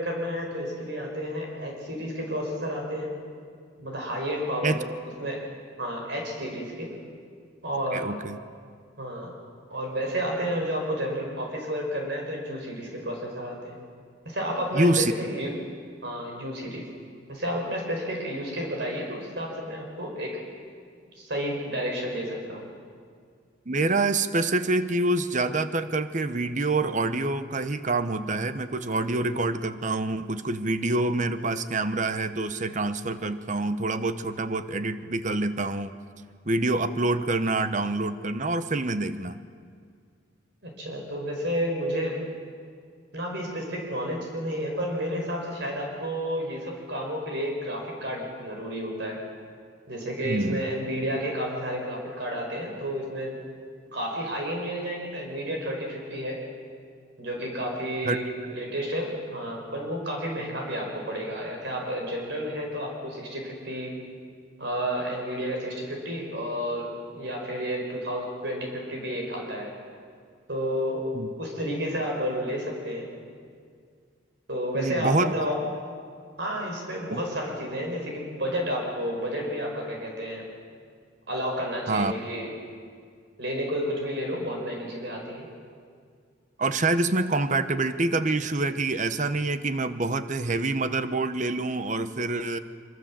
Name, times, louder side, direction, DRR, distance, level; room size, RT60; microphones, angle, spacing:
voice 1, 0.0-3.1 3.8-4.8 5.2-5.4 5.8-6.9 7.6-8.1 9.0-9.3 9.7-13.8 14.3-15.5 16.0-16.9 17.3-20.4 21.2-22.7 40.6-42.2 43.1-49.2 49.9-53.4 53.9-56.4 57.2-63.9 64.6-69.7 70.5-71.0 71.4-73.1 74.5-75.6 76.4-80.4 81.3-82.5 83.4-85.5, equal, 60° right, 0 dB, 5.3 m, -31 dB
voice 2, 7.9-8.4 14.7-15.1 23.7-35.9 36.5-39.4 50.3-50.7 58.0-58.2 71.1-71.3 74.7-75.3 77.1-77.2 81.9-82.1 86.6-92.6, right 2 dB, 40° right, 11 dB, 0.9 m, -26 dB
24.5 x 24.5 x 7.5 m, 2.1 s
head